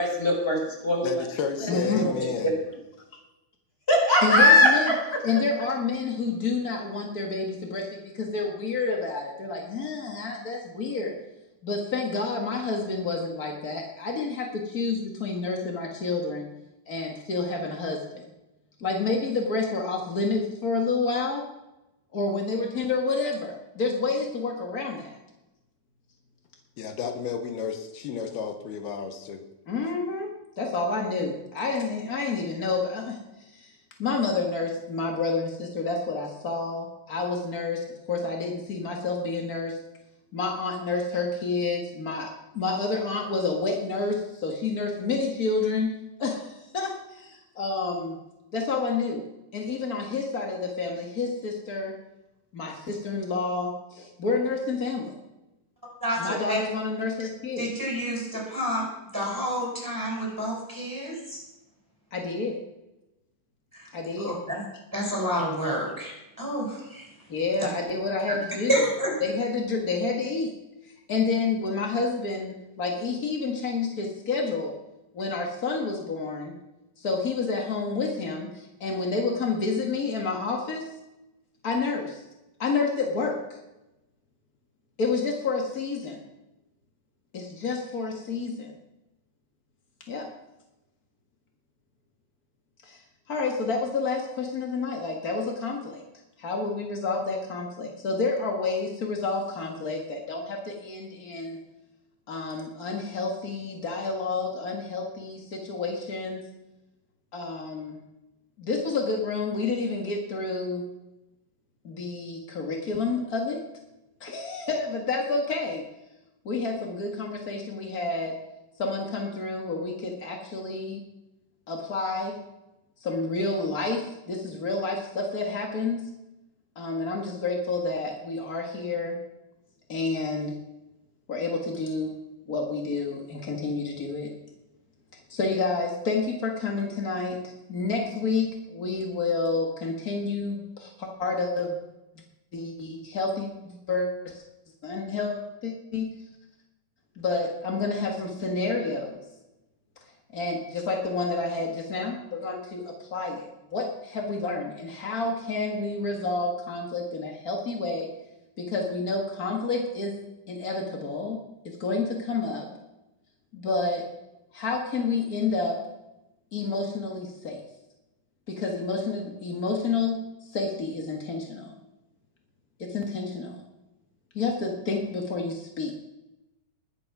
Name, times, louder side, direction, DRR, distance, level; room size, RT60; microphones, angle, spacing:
voice 1, 0.0-1.2 1.6-2.1 2.4-2.5 3.9-5.0, left 1 dB, 15° left, -1 dB, 5.2 m, -20 dB
voice 2, 1.0-2.6 26.8-29.4, left 7 dB, 85° left, 7 dB, 3.1 m, -31 dB
voice 3, 1.7-2.1 4.2-4.9 5.2-11.1 11.6-16.5 16.9-18.2 18.8-21.4 22.1-25.2 29.7-30.3 30.6-33.2 33.5-33.7 34.0-39.8 40.3-45.9 46.2-48.2 48.5-49.2 49.5-51.9 52.5-55.2 56.2-57.7 62.1-62.6 63.9-64.4 67.3-68.8 69.2-70.5 71.1-74.7 75.1-76.5 77.0-80.9 81.6-82.2 82.6-83.6 85.0-86.2 87.3-88.7 90.1-90.3 92.8-93.0 93.3-96.0 96.4-101.6 102.3-106.4 107.3-108.0 108.6-110.8 111.8-113.6 114.2-115.8 116.4-118.3 118.8-121.0 121.7-122.4 123.0-126.0 126.7-129.2 129.9-130.5 131.3-132.1 132.5-134.3 135.3-141.8 142.5-144.3 144.8-146.1 147.2-149.2 150.3-158.1 158.6-160.2 160.5-161.4 161.6-162.7 163.5-164.0 164.5-165.8 166.5-167.6 168.5-170.2 170.5-171.7 172.8-173.6 174.3-175.9, left 4 dB, 50° left, 1 dB, 1.0 m, -29 dB
voice 4, 56.0-56.6 57.6-58.8 59.1-61.4 63.8-63.9 64.2-64.6 64.9-67.1 68.7-69.1, equal, 5° right, -2 dB, 5.9 m, -29 dB
21.0 x 8.2 x 6.1 m, 0.95 s
omnidirectional pair, 4.3 m